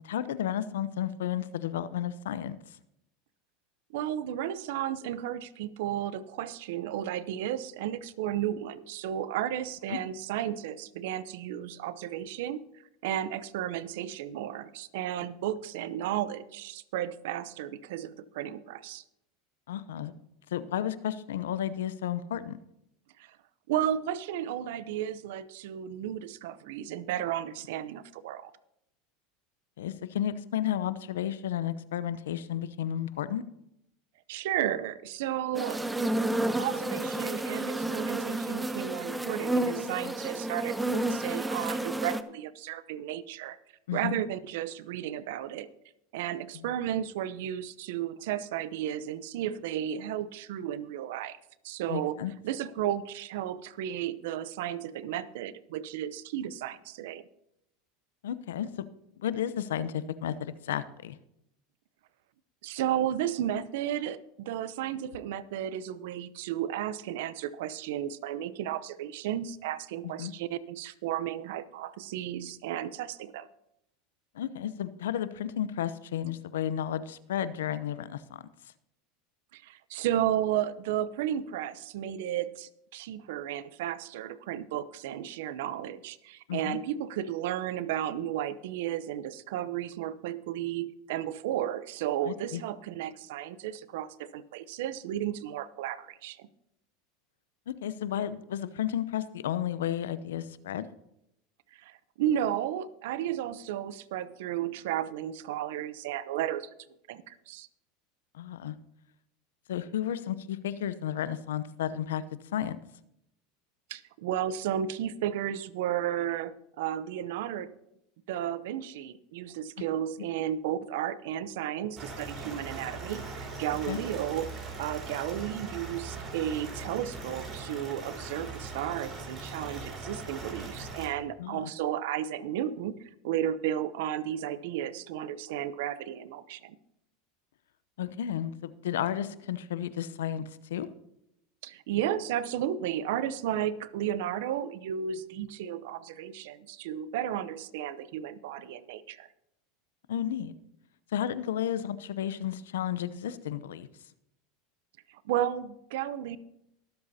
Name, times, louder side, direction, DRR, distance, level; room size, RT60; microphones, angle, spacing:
voice 1, 0.0-2.6 9.9-10.0 19.7-20.2 20.5-22.6 29.8-33.4 43.9-44.2 46.5-46.7 51.9-52.3 58.2-58.7 59.2-61.2 70.0-70.3 74.3-78.4 86.5-86.8 92.2-92.6 97.7-100.9 108.3-108.8 109.7-112.2 112.5-112.8 123.9-124.0 131.4-131.7 138.0-140.9 150.1-150.5 151.1-153.9, left 10 dB, 85° left, 14 dB, 0.7 m, -32 dB
voice 2, 3.9-12.6 13.0-19.0 23.2-23.4 23.7-28.5 34.3-35.8 36.6-43.6 43.9-45.7 46.1-51.4 51.6-52.2 52.4-57.2 62.6-73.5 79.5-96.5 101.7-106.7 107.1-107.7 113.9-117.7 118.3-124.5 124.8-132.9 133.2-136.8 141.6-149.3 155.1-156.4, right 11 dB, 75° right, 16 dB, 0.7 m, -33 dB
sound 1, 35.5-42.2, right 1 dB, 10° right, 0.8 m, -31 dB
sound 2, 122.0-131.1, right 3 dB, 30° right, 4.2 m, -40 dB
23.5 x 7.8 x 2.8 m, 0.80 s
hypercardioid pair, 95°, 0 cm